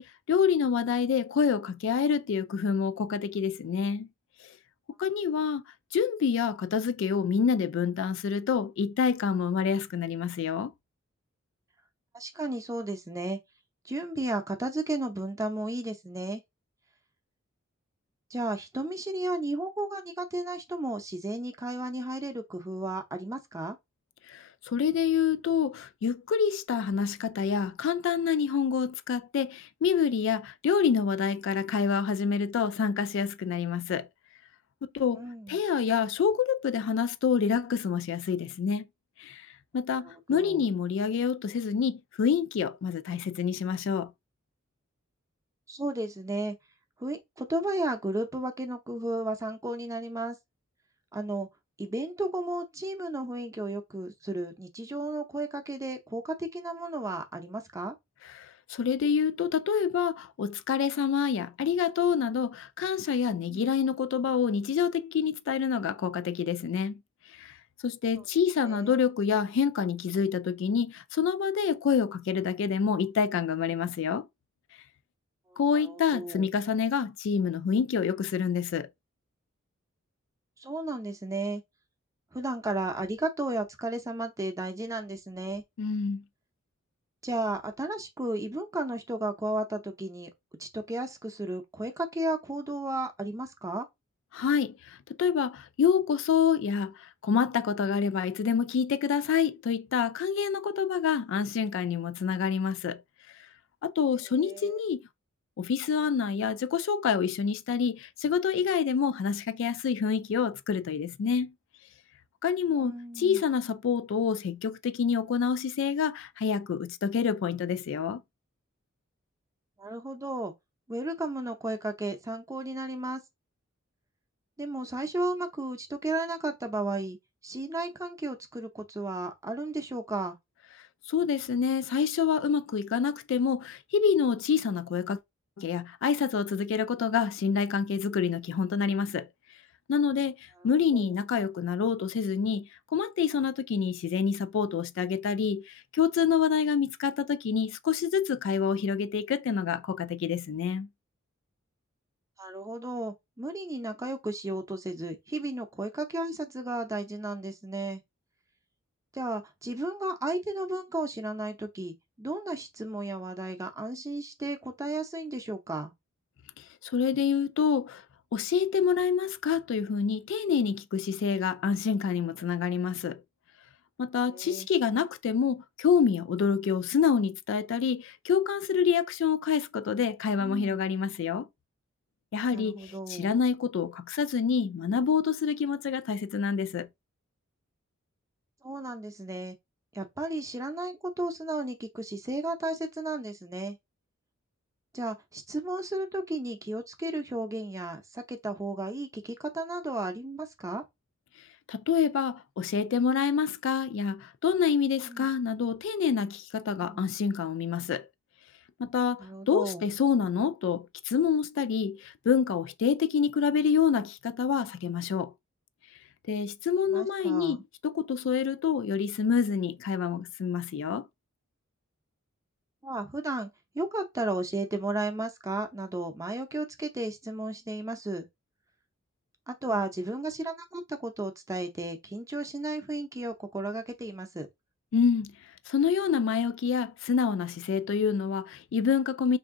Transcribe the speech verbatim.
料理の話題で声を掛け合えるっていう工夫も効果的ですね。他には、準備や片付けをみんなで分担すると一体感も生まれやすくなりますよ。確かにそうですね。準備や片付けの分担もいいですね。じゃあ、人見知りや日本語が苦手な人も自然に会話に入れる工夫はありますか？それで言うと、ゆっくりした話し方や簡単な日本語を使って、身振りや料理の話題から会話を始めると参加しやすくなります。あと、うん、ペアや小グループで話すとリラックスもしやすいですね。また、なるほ無理にど。盛り上げようとせずに雰囲気をまず大切にしましょう。そうですね。ふい言葉やグループ分けの工夫は参考になります。あの、イベント後もチームの雰囲気を良くする日常の声かけで効果的なものはありますか？それで言うと、例えば、お疲れ様やありがとうなど、感謝やねぎらいの言葉を日常的に伝えるのが効果的ですね。そしてそうです小さな努ね。力や変化に気づいた時に、その場で声をかけるだけでも一体感が生まれますよ。こういっなるほた積みど。重ねがチームの雰囲気を良くするんです。そうなんですね。普段からありがとうやお疲れ様って大事なんですね。うん。じゃあ、新しく異文化の人が加わった時に打ち解けやすくする声かけや行動はありますか？はい。例えば、ようこそや困ったことがあればいつでも聞いてくださいといった歓迎の言葉が安心感にもつながります。あと、初日へえ。にオフィス案内や自己紹介を一緒にしたり、仕事以外でも話しかけやすい雰囲気を作るといいですね。他にうーも小ん。さなサポートを積極的に行う姿勢が早く打ち解けるポイントですよ。なるほど。ウェルカムの声かけ、参考になります。でも最初はうまく打ち解けられなかった場合、信頼関係を作るコツはあるんでしょうか？そうですね。最初はうまくいかなくても、日々の小さな声かけや挨拶を続けることが信頼関係づくりの基本となります。なので、なる無理にほど。仲良くなろうとせずに、困っていそうな時に自然にサポートをしてあげたり、共通の話題が見つかった時に少しずつ会話を広げていくっていうのが効果的ですね。なるほど。無理に仲良くしようとせず、日々の声かけ挨拶が大事なんですね。じゃあ、自分が相手の文化を知らないとき、どんな質問や話題が安心して答えやすいんでしょうか？それで言うと、教えてもらえますかというふうに丁寧に聞く姿勢が安心感にもつながります。また、知えー識がなくても興味や驚きを素直に伝えたり、共感するリアクションを返すことで会話も広がりますよ。やはりなるほど。知らないことを隠さずに学ぼうとする気持ちが大切なんです。そうなんですね。やっぱり知らないことを素直に聞く姿勢が大切なんですね。じゃあ、質問するときに気をつける表現や避けた方がいい聞き方などはありますか？例えば、教えてもらえますかや、どんな意味ですかなど丁寧な聞き方が安心感を生みます。また、なるほどうしてど。そうなのと質問をしたり、文化を否定的に比べるような聞き方は避けましょう。で、質問のました。前に一言添えるとよりスムーズに会話も進みますよ。まあ、普段、よかったら教えてもらえますかなど、前置きをつけて質問しています。あとは、自分が知らなかったことを伝えて、緊張しない雰囲気を心がけています。うん、そのような前置きや素直な姿勢というのは異文化コミュ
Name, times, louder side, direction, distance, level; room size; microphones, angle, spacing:
voice 1, 0.0-4.1 5.0-5.6 5.9-10.7 24.3-34.1 34.8-35.2 35.5-38.8 39.2-39.5 39.7-44.1 58.3-67.0 67.4-67.5 67.8-74.3 75.6-78.9 85.8-86.2 94.3-103.0 103.8-105.0 105.6-111.5 112.4-118.2 131.1-135.2 135.6-139.3 139.9-150.9 166.6-168.0 168.3-173.2 174.0-181.5 182.3-186.9 201.7-208.1 208.8-215.3 216.3-221.1 234.9-235.3 235.7-239.4, left 7 dB, 65° left, 0.3 m, -27 dB
voice 2, 12.1-13.4 13.8-16.4 18.3-23.8 35.2-35.6 40.0-40.6 45.7-46.6 47.0-50.4 51.1-51.5 51.8-57.9 63.5-63.7 68.6-69.0 75.5-76.6 80.6-81.6 82.3-85.6 87.2-90.3 90.6-93.9 104.4-104.8 112.8-113.4 119.8-120.5 120.9-123.2 124.6-127.2 127.4-130.4 140.9-141.1 152.4-158.0 159.1-165.9 174.2-174.7 180.4-180.9 182.5-183.3 188.6-189.5 189.9-193.8 194.9-200.8 205.0-205.3 206.8-207.1 209.2-209.9 216.9-217.6 222.8-228.3 229.5-234.5, right 2 dB, 15° right, 0.6 m, -34 dB
3.3 x 2.7 x 3.6 m
head